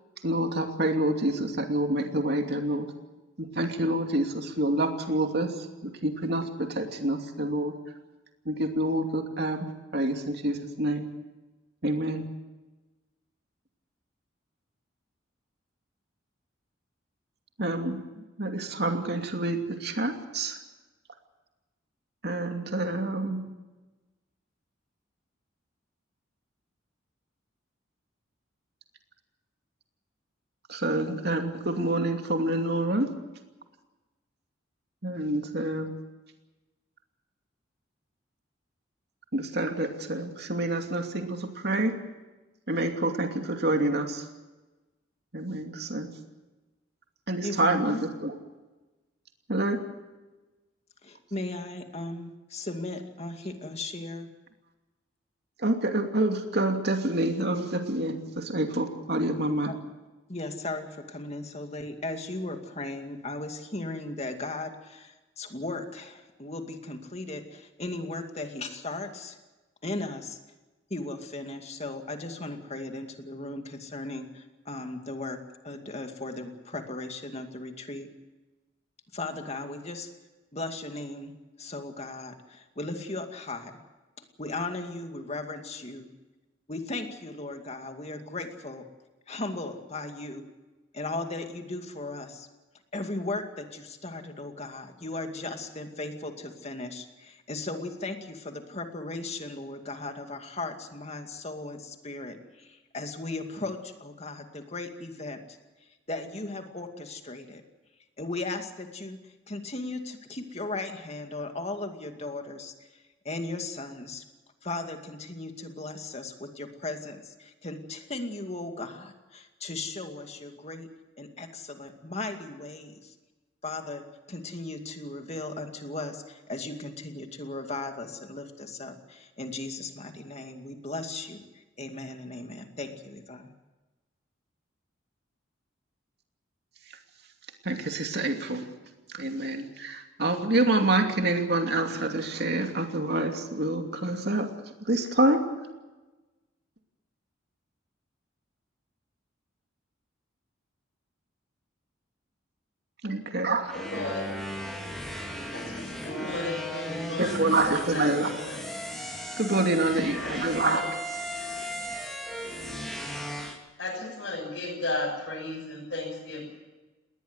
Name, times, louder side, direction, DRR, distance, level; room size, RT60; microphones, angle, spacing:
voice 1, 0.2-2.9 3.4-5.5 5.8-7.7 8.5-11.0 11.8-12.2 17.6-18.0 18.4-20.6 22.2-23.5 30.7-33.1 35.0-35.9 39.3-42.0 42.7-44.2 45.3-46.1 47.3-48.3 49.5-49.8 55.6-59.7 137.6-138.7 139.1-144.5 144.9-145.5 153.0-153.7 157.2-158.3 159.4-160.8, right 1 dB, 55° right, 4 dB, 2.7 m, -27 dB
voice 2, 47.4-48.0 51.0-54.3 59.7-59.8 60.3-69.4 69.8-70.4 70.9-78.1 79.1-80.1 80.5-83.8 84.2-86.1 86.7-88.9 89.3-90.5 90.9-92.5 92.9-105.6 106.1-107.6 108.2-112.7 113.2-114.2 114.6-120.9 121.2-123.1 123.6-133.5, left 2 dB, 35° left, 5 dB, 2.3 m, -37 dB
voice 3, 153.7-154.3 155.5-158.8 160.2-160.8 163.8-166.4, left 2 dB, 65° left, -5 dB, 7.3 m, -34 dB
sound 1, 153.7-163.6, equal, ahead, 3.0 m, -36 dB
20.5 x 19.5 x 8.1 m, 1.1 s
head